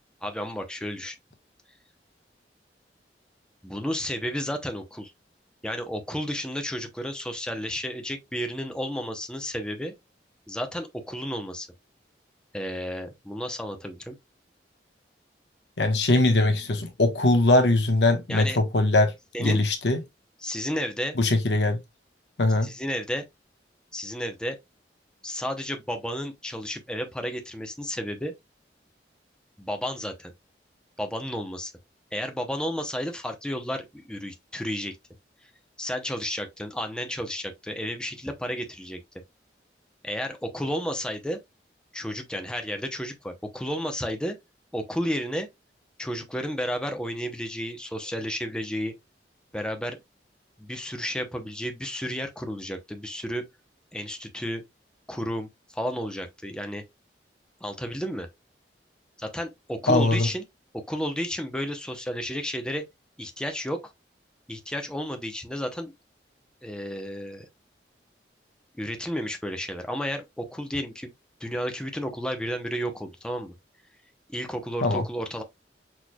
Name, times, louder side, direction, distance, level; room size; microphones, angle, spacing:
voice 1, 0.2-1.1 3.6-5.1 5.6-9.9 10.5-11.7 12.5-14.1 18.3-18.6 19.3-19.6 20.4-21.2 22.6-23.2 23.9-24.6 25.2-28.3 29.6-30.3 31.0-31.7 32.1-35.0 35.8-39.0 40.0-41.4 41.9-44.4 44.7-45.5 46.0-48.9 49.5-50.0 50.6-53.4 53.9-54.6 55.1-56.8 57.6-58.3 59.2-60.4 60.7-62.9 63.2-63.9 64.5-65.9 66.6-67.5 68.7-71.1 71.4-73.5 74.3-75.4, equal, 5° left, 0.7 m, -32 dB
voice 2, 15.8-19.1 19.4-20.0 21.2-21.8 22.4-22.7 59.9-60.3 74.8-75.0, left 2 dB, 80° left, 1.1 m, -21 dB
6.1 x 3.2 x 2.2 m
head